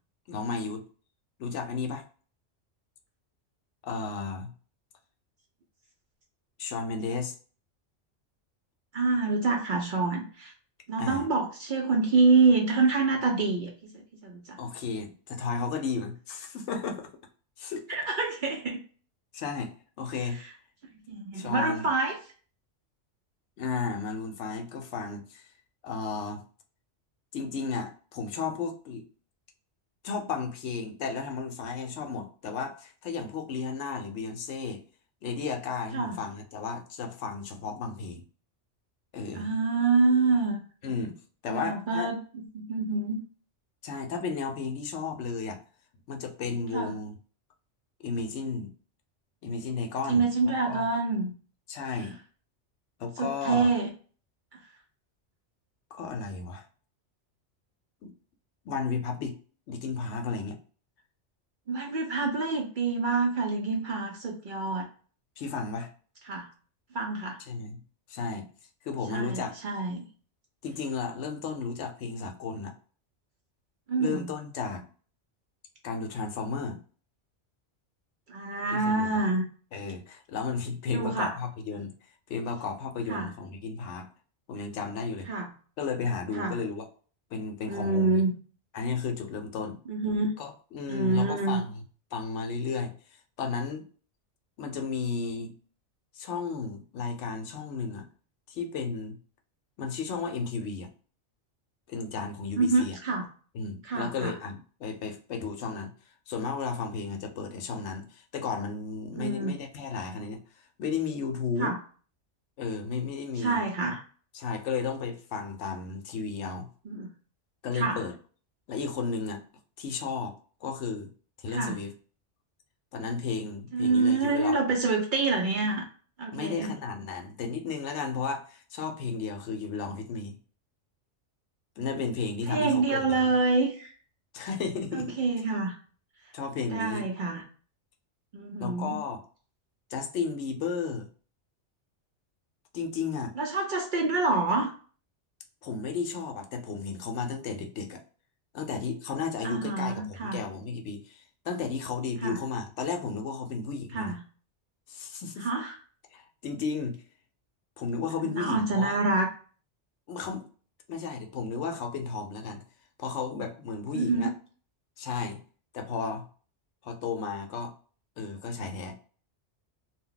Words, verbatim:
น้องมายุทธรู้จักอันนี้ปะเอ่อชอนเมนเดสอ่ารู้จักค่ะชอนน้องอ่าต้องบอกชื่อคนที่ค่อนข้างหน้าตาดีอ่ะพี่จะพี่จะรู้จัก โอเคแต่ทอยเขาก็ดีมั้ง โอเคใช่ โอเคชอมารูน นไฟว์อ่ามารูนไฟว์ก็ฟังเอ่อจริงๆอ่ะผมชอบพวกชอบฟังเพลงแต่แล้วทำมารูนไฟว์ชอบหมดแต่ว่าถ้าอย่างพวกริฮาน่าหรือบียอนเซ่เลดี้กาที่ผมฟังค่ะนะแต่ว่าจะฟังเฉพาะบางเพลงเอออ่าอืมแต่ว่าแต่เราก็ถ้าอือหือใช่ถ้าเป็นแนวเพลงที่ชอบเลยอ่ะมันจะเป็นวค่ะ ง Imagine Imagine Dragon Imagine แล้วก็ Dragon ใช่แล้วก็สุดเท่ก็อะไรวะ One Republic Linkin Park อะไรเงี้ย One Republic ดีมากค่ะ Linkin Park สุดยอดพี่ฟังปะค่ะฟังค่ะใช่ไหมใช่คือผมมาใช่รู้จักใช่จริงๆล่ะเริ่มต้นรู้จักเพลงสากลน่ะอืมเริ่มต้นจากการดู Transformer อ่ที่เคยดูาปะเออแล้วมันมีเพลงประกอบดูค่ะภาพยนตร์เพลงประกอบภาพยนตค่ะร์ของ Linkin Park ผมยังจำได้อยู่เลยค่ะก็เลยไปหาดูค่ะก็เลยรู้ว่าเป็นเป็นอืของวงนี้มอันนี้คือจุดเริ่มต้นอือหือก็อืมอืแล้วก็ฟังมฟังมาเรื่อยๆตอนนั้นมันจะมีช่องรายการช่องหนึ่งอะที่เป็นมันชื่อช่องว่า เอ็ม ที วี อ่ะเป็นจานของ อือ ยู บี ซี อ่ะหือค่ะอืมค่ะแล้วก็เลค่ะยอ่ะไปไปไปดูช่องนั้น ส่วนมากเวลาฟังเพลงอาจจะเปิดในช่องนั้น แต่ก่อนมันอืไม่ได้ไม่ได้มแพร่หลายขนาดนี้ไม่ได้มี YouTube ค่ะเออไม่ไม่ได้มีใช่ค่ะใช่ก็เลยต้องไปฟังตามทีวีเอาอืมก็เลยค่ะเปิดและอีกคนนึงอ่ะที่ชอบก็คือ Taylor ค่ะ Swift ตอนนั้นเพลงอืเพลงนี้เลย You ม เรา Belong เป็น Swiftie เหรอเนี่ยโอเคไม่ได้ขนาดนั้นแต่นิดนึงแล้วกันเพราะว่าชอบเพลงเดียวคือ You Belong With Me นั่นเป็นเพลงที่เพลทำให้เขางเดียวเลเปิดดังยใช่ โอเคค่ะ ชอบเพลงได้นี้ ค่ะอือหือแล้วก็จัสตินบีเบอร์จริงๆอ่ะแล้วชอบจัสตินด้วยเหรอผมไม่ได้ชอบอ่ะแต่ผมเห็นเขามาตั้งแต่เด็กๆอ่ะตั้งแต่ที่เขาน่าจะอายุใกอ่าฮะล้ๆกับผมค่ะแก่กว่าผมไม่กี่ปีตั้งแต่ที่เขาเดบิวต์เข้ามาค่ะตอนแรกผมนึกว่าเขาเป็นผู้หญิงด้วยค่ะนะ ฮะ จริงๆผมนึกว่าเขาเป็นผู้หญิน้องอาจจะงเพราะว่าน่ารักเขาไม่ใช่ผมนึกว่าเขาเป็นทอมแล้วกันเพราะเขาแบบเหมือนผู้หอือหือญิงอ่ะใช่แต่พอพอโตมาก็เออก็ชายแท้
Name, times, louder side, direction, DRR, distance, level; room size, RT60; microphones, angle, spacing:
voice 1, 0.3-0.8 1.4-2.0 3.8-4.5 6.6-7.3 11.0-11.3 14.6-17.1 17.6-18.0 19.3-19.7 20.0-20.4 21.3-21.9 23.6-25.4 25.8-26.4 27.3-29.0 30.0-34.8 35.2-38.2 39.1-39.5 40.8-41.2 41.4-42.1 43.8-45.6 46.1-47.2 48.0-48.7 49.4-50.9 51.7-52.2 53.0-53.7 55.9-56.7 58.0-58.1 58.7-59.3 59.7-60.6 65.4-65.9 67.5-67.8 68.1-68.5 68.8-69.6 70.6-72.7 74.0-74.9 75.8-76.8 78.7-79.1 79.7-81.9 82.3-84.1 84.5-85.3 85.8-86.9 87.3-88.2 88.7-89.8 90.4-91.8 92.1-92.9 93.4-93.9 94.6-95.6 96.1-98.1 98.5-99.2 99.8-100.9 101.9-103.0 103.5-105.9 106.3-110.4 110.8-111.7 112.6-113.6 114.3-116.7 117.6-118.1 118.7-119.4 119.8-120.3 120.6-121.1 121.4-121.9 122.9-124.6 126.3-130.4 131.8-133.3 134.3-135.2 136.3-137.1 138.6-139.2 139.9-141.1 142.7-143.3 145.6-148.0 148.5-154.1 154.9-155.5 156.1-157.0 157.8-159.0 160.1-160.5 160.9-162.6 163.0-164.3 165.0-165.4 165.7-166.2 166.8-167.7 168.2-169.0, left 5 dB, 75° left, 4 dB, 0.9 m, -33 dB
voice 2, 8.9-10.5 10.9-14.6 17.9-18.8 20.4-20.5 21.1-22.2 35.9-36.2 39.3-40.6 41.5-43.2 46.7-46.9 50.1-51.3 53.2-53.9 61.7-64.9 66.3-66.5 66.9-67.4 69.1-70.0 73.9-74.3 78.3-79.4 80.9-81.3 83.1-83.3 85.3-85.5 86.3-86.6 87.7-88.3 89.9-90.3 90.9-91.6 102.6-103.3 103.8-104.4 109.2-109.5 111.6-111.8 113.4-114.0 116.9-117.1 117.7-118.0 121.5-121.8 123.7-125.9 126.2-126.8 132.5-133.9 134.9-135.8 136.7-137.4 138.3-139.0 143.4-144.7 149.4-150.4 152.2-152.4 153.9-154.2 155.4-155.8 158.2-159.3 163.9-164.3, right 3 dB, 55° right, 1 dB, 0.6 m, -27 dB
2.2 x 2.1 x 3.7 m, 0.41 s
omnidirectional pair, 1.2 m